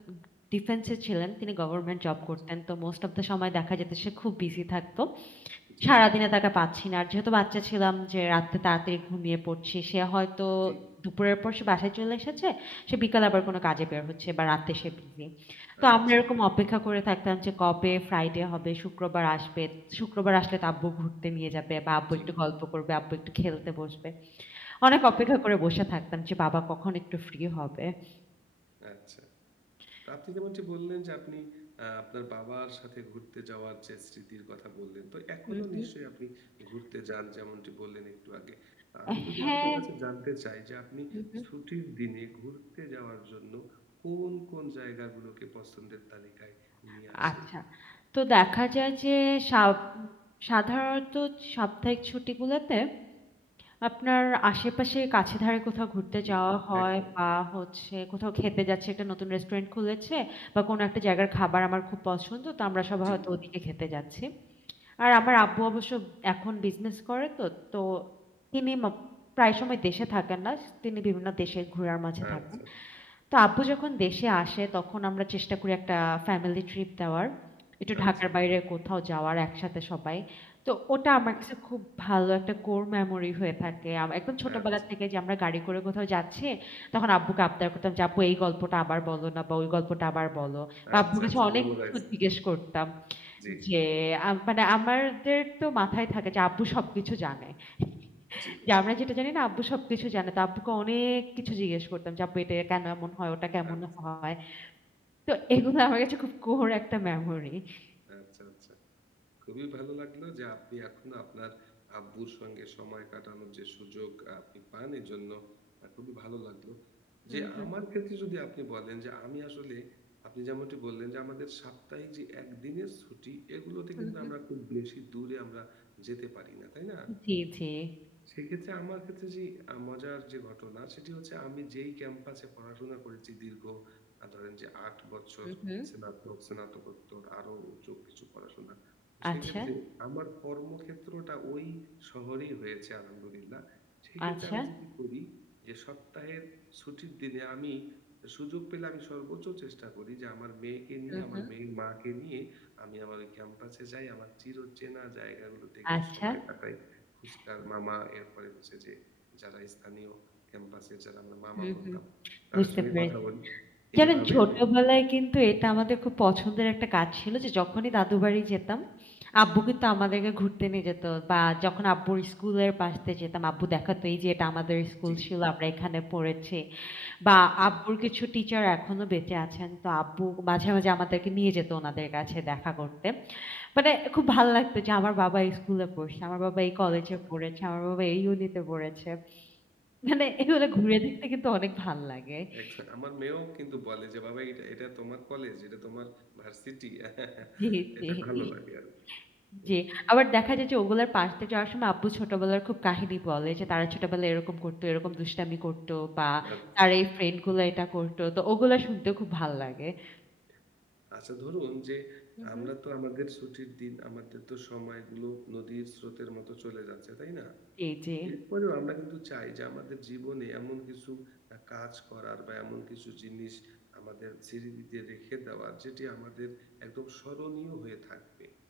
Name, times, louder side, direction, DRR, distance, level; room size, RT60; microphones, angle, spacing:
voice 1, 0.5-10.7 11.2-24.1 24.4-27.9 29.9-30.0 35.5-35.9 39.1-39.8 41.1-41.4 47.2-50.1 50.4-52.9 53.8-63.4 63.7-64.3 65.0-68.0 68.5-68.9 69.4-70.6 70.8-72.4 72.8-73.0 73.3-77.3 77.9-91.6 92.2-97.7 98.3-104.7 105.3-107.8 117.3-117.5 124.0-124.3 127.1-127.9 135.4-135.9 139.2-139.7 144.2-144.7 151.1-151.5 155.8-156.4 157.3-157.4 161.6-162.0 162.5-162.7 162.9-163.1 164.0-189.2 190.0-192.7 197.6-198.4 199.1-199.2 199.6-206.4 206.8-210.1 212.4-212.7 217.8-218.3, left 1 dB, 10° left, 10 dB, 0.5 m, -28 dB
voice 2, 28.8-29.3 30.0-43.8 44.0-46.6 46.8-47.5 56.1-56.4 56.7-57.1 62.9-63.2 65.2-65.3 72.2-72.7 77.9-78.1 81.1-81.4 84.4-84.7 90.9-92.0 93.4-93.7 98.3-98.6 103.6-103.8 108.1-108.8 109.5-115.5 115.8-116.8 117.2-119.9 120.2-127.1 128.3-135.5 135.8-138.8 139.2-143.8 144.0-145.4 145.6-147.9 148.2-156.8 157.2-159.0 159.3-160.2 160.5-162.1 162.5-163.5 163.9-164.9 175.0-175.3 177.3-177.5 186.8-187.0 190.8-190.9 192.5-198.9 199.6-199.8 206.4-206.6 210.5-210.6 211.1-217.6 218.2-228.5, right 2 dB, 80° right, 10 dB, 0.8 m, -42 dB
19.5 x 7.3 x 6.3 m, 1.0 s
head